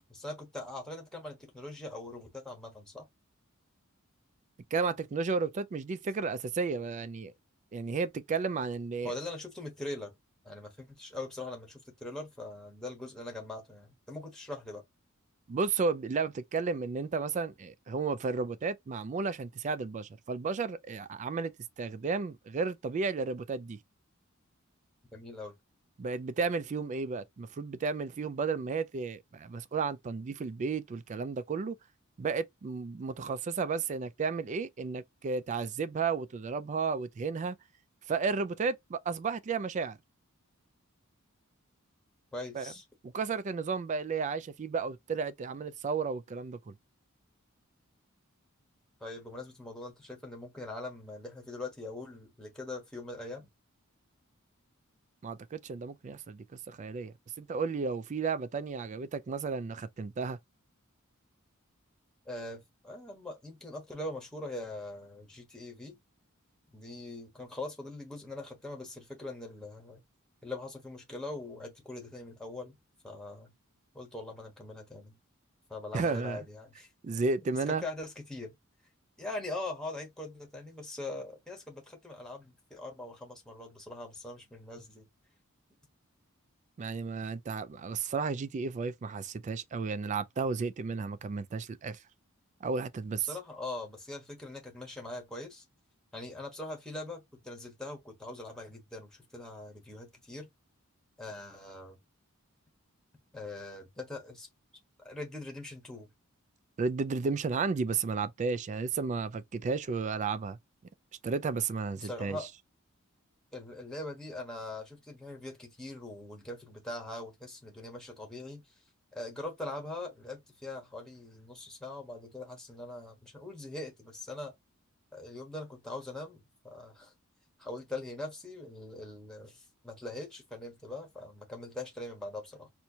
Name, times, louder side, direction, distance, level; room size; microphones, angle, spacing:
voice 1, 0.1-3.0 9.0-10.1 10.4-14.8 25.1-25.5 42.3-42.8 49.0-53.5 62.3-66.0 66.7-70.0 70.4-72.8 73.0-73.5 73.9-75.2 75.7-76.9 77.7-78.5 79.2-85.1 93.2-95.6 96.1-100.5 101.2-102.0 103.3-104.5 105.0-106.1 112.0-112.5 113.5-118.6 119.1-124.5 125.1-127.1 127.6-132.7, left 2 dB, 5° left, 1.1 m, -42 dB
voice 2, 4.7-7.3 7.7-9.1 15.5-23.8 26.0-31.8 32.2-37.6 38.1-40.0 42.5-42.7 43.0-46.7 55.2-60.4 75.9-76.4 77.0-77.8 86.8-92.0 92.6-93.3 106.8-110.6 111.2-112.4, right 4 dB, 35° right, 0.3 m, -33 dB
4.4 x 2.1 x 2.7 m
head